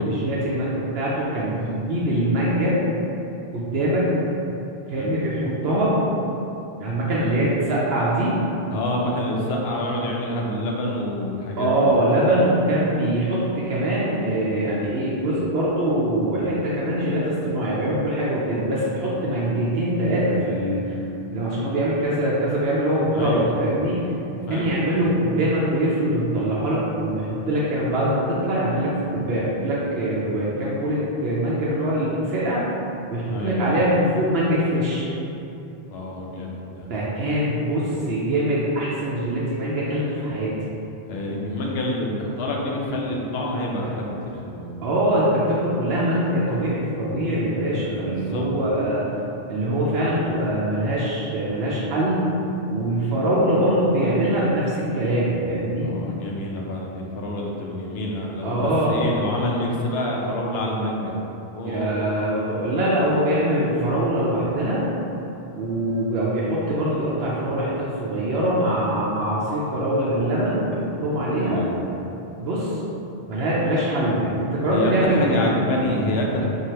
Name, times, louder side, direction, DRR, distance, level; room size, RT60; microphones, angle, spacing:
voice 1, 0.0-2.8 3.5-4.1 4.9-5.9 6.8-8.4 11.6-21.0 21.3-24.1 24.5-32.6 33.1-35.1 36.9-40.7 44.8-49.0 49.5-52.3 52.7-55.9 58.4-59.0 61.6-64.8 65.5-71.6 72.4-72.8 73.3-75.5, right 1 dB, 75° right, -7 dB, 0.9 m, -23 dB
voice 2, 8.7-11.9 23.1-23.6 24.5-24.8 33.3-33.7 35.9-36.9 41.1-44.7 48.1-48.5 55.8-61.2 61.5-61.9 71.4-71.8 74.7-76.5, left 1 dB, 80° left, -2 dB, 0.9 m, -27 dB
4.7 x 2.7 x 2.9 m, 2.9 s
omnidirectional pair, 1.0 m